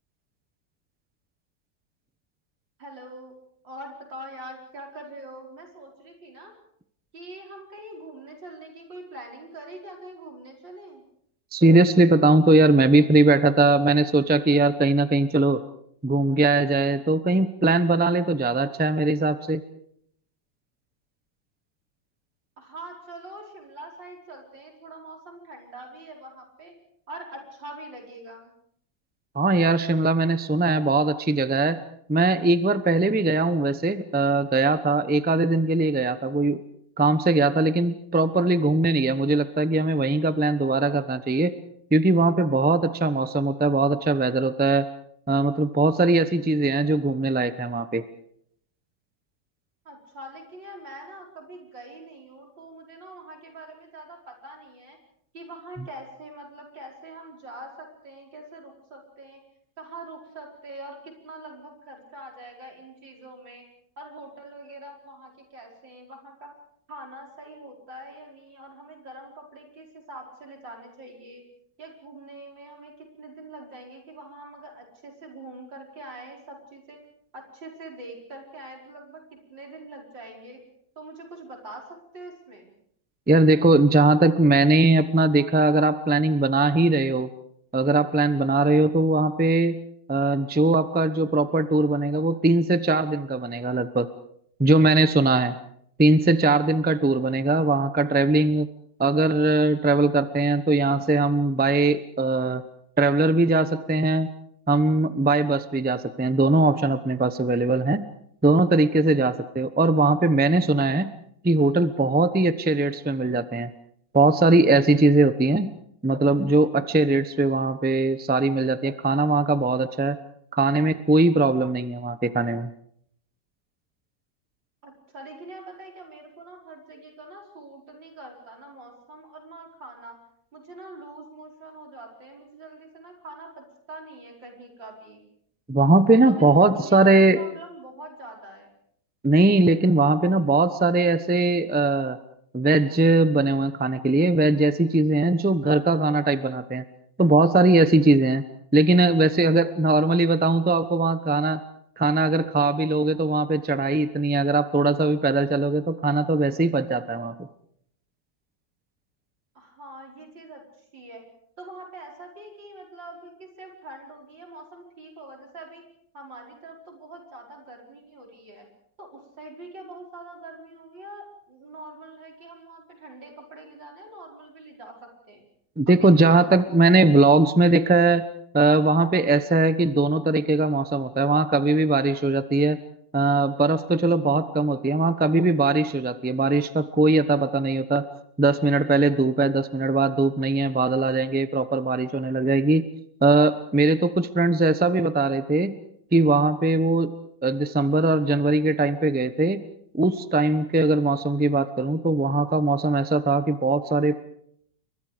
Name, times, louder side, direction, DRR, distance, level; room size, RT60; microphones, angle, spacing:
voice 1, 2.8-3.3 3.6-6.5 7.1-11.0 22.6-26.7 27.1-28.5 49.9-55.0 55.3-59.4 59.8-63.7 64.0-66.5 66.9-71.4 71.8-77.0 77.3-79.2 79.5-80.6 81.0-81.9 82.1-82.7 124.8-130.2 130.5-135.2 136.2-138.7 159.6-161.2 161.6-165.8 166.1-168.7 169.0-175.4 175.9-176.8, right 2 dB, 90° right, 1 dB, 5.6 m, -43 dB
voice 2, 11.5-15.6 16.0-19.6 29.3-31.8 32.1-36.6 37.0-41.5 41.9-44.9 45.3-48.0 83.3-87.3 87.7-89.8 90.1-94.1 94.6-95.5 96.0-98.7 99.0-102.6 103.0-104.3 104.7-108.0 108.4-111.1 111.4-113.7 114.1-115.7 116.0-120.2 120.5-122.7 135.7-137.4 139.2-142.2 142.5-146.8 147.2-148.4 148.7-151.6 152.0-157.3 175.8-178.2 178.5-182.8 183.1-188.1 188.4-192.8 193.2-195.7 196.1-197.1 197.4-199.6 199.9-204.2, right 2 dB, 10° right, 13 dB, 0.6 m, -20 dB
29.0 x 23.5 x 5.1 m, 0.68 s
omnidirectional pair, 1.9 m